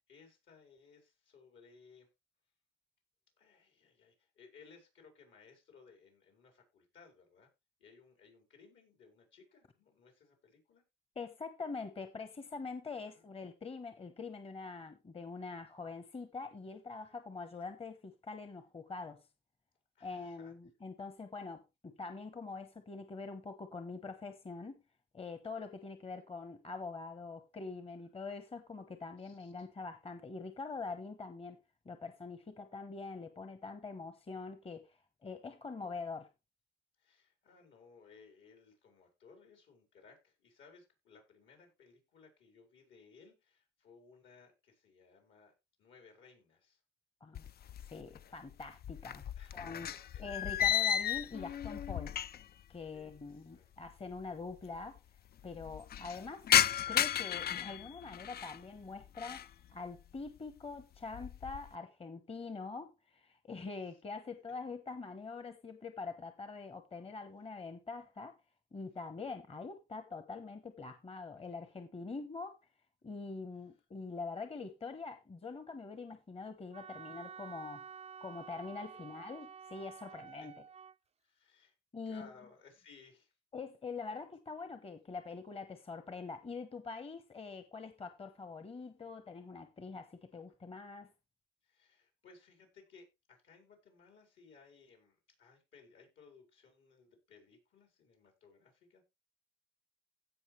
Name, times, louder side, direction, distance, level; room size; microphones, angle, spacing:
voice 1, 0.0-2.1 3.4-7.5 7.8-10.8 13.1-13.2 16.9-17.1 19.9-20.5 29.2-29.7 37.0-45.5 45.8-46.8 49.3-49.6 49.9-50.2 52.9-53.7 68.8-68.9 69.2-69.3 71.4-71.5 79.0-79.1 80.4-80.5 81.2-81.7 82.0-83.3 91.6-99.0, left 5 dB, 75° left, 4.8 m, -61 dB
voice 2, 11.2-19.2 20.0-24.8 25.1-36.3 47.2-47.5 47.9-49.3 49.5-49.9 50.2-52.2 52.7-55.0 55.4-56.4 56.9-68.4 68.7-72.6 73.0-77.8 78.2-80.6 81.9-82.3 83.5-91.1, left 4 dB, 30° left, 1.1 m, -44 dB
sound 1, 47.3-48.2 48.5-52.6 52.9-53.0 53.8-53.9 54.1-54.2 54.5-55.0 55.4-58.6 59.0-59.5 60.0-60.4 60.8-61.7, left 10 dB, 50° left, 0.4 m, -34 dB
Wind instrument woodwind instrument, 76.7-80.9, right 7 dB, 30° right, 0.4 m, -50 dB
16.0 x 5.5 x 3.3 m
cardioid pair, 90°, 20 cm